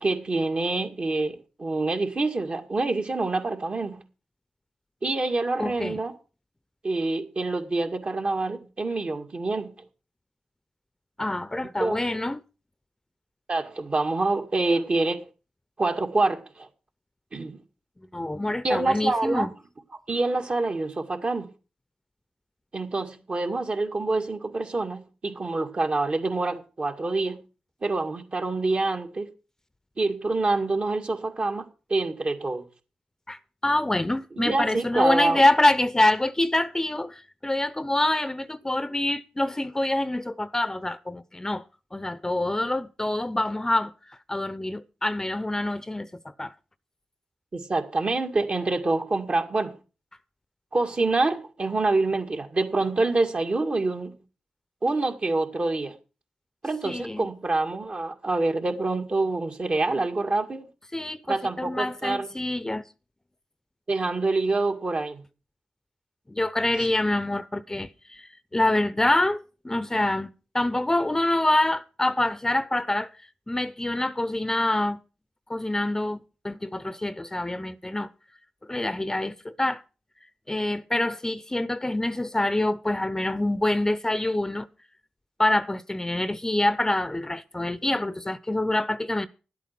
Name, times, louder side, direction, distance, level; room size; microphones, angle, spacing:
voice 1, 0.0-4.0 5.0-6.1 6.8-9.8 11.8-12.0 13.5-15.2 15.8-16.7 17.3-17.6 18.6-19.5 20.1-21.5 22.7-27.4 27.8-29.3 30.0-31.6 31.9-32.7 34.4-35.4 47.5-49.8 50.7-54.2 54.8-55.9 56.6-60.7 61.3-62.3 63.9-65.2 66.8-66.9, right 3 dB, 50° right, 2.0 m, -26 dB
voice 2, 5.6-6.0 11.2-12.4 18.1-19.5 33.3-41.6 41.9-46.1 46.4-46.5 56.8-57.3 60.9-62.8 66.3-73.1 73.5-75.0 75.5-78.1 78.7-79.8 80.5-84.7 85.4-89.3, left 1 dB, 20° left, 0.7 m, -26 dB
11.0 x 8.4 x 5.9 m
cardioid pair, 50°, 3 cm